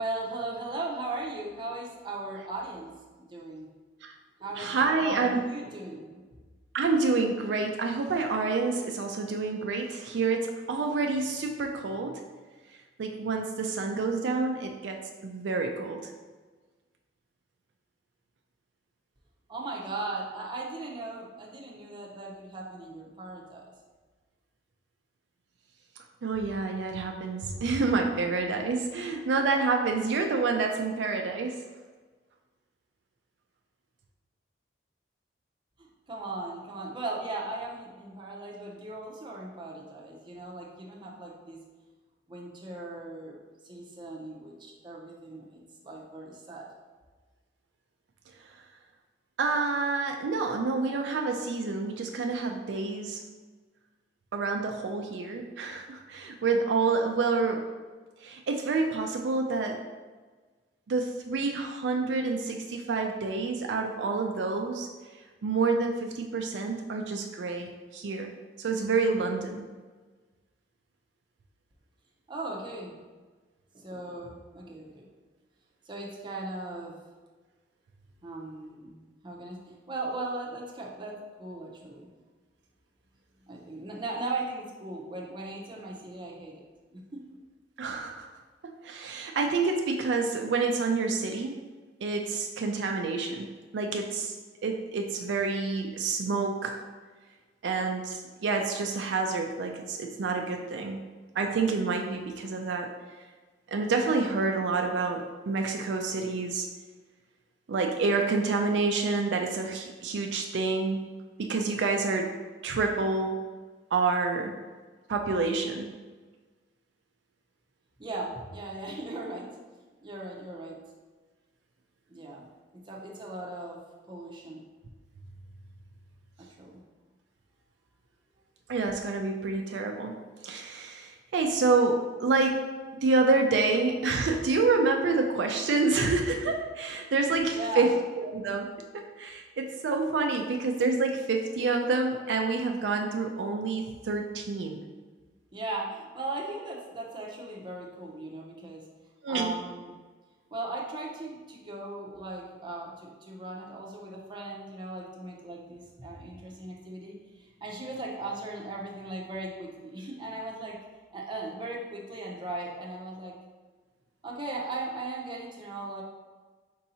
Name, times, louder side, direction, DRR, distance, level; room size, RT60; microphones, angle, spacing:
voice 1, 0.0-2.9 3.2-3.7 4.4-6.2 19.5-23.7 36.1-41.6 42.3-43.4 43.6-46.7 72.3-72.9 73.7-75.0 75.8-76.9 78.2-82.1 83.5-86.6 86.9-87.2 118.0-119.5 120.0-120.8 122.1-122.4 122.9-123.8 124.1-124.6 126.4-126.8 137.5-138.0 145.5-148.8 149.3-149.9 150.5-160.8 161.1-163.3 164.2-166.0, right 2 dB, 25° right, -2 dB, 0.7 m, -38 dB
voice 2, 4.6-5.4 6.7-12.1 13.0-16.1 26.2-31.6 49.4-53.3 54.3-57.6 58.2-59.8 60.9-64.9 65.4-68.3 68.6-69.7 87.8-88.3 88.6-91.6 92.0-93.5 93.7-94.4 94.6-96.8 97.6-101.0 101.4-102.9 103.7-106.7 107.7-111.0 111.4-112.3 112.6-113.4 113.9-114.5 115.1-115.9 128.7-130.2 130.4-132.7 133.0-137.9 138.2-144.8 149.2-149.5, right 4 dB, 75° right, 3 dB, 0.4 m, -28 dB
4.6 x 2.7 x 4.1 m, 1.4 s
head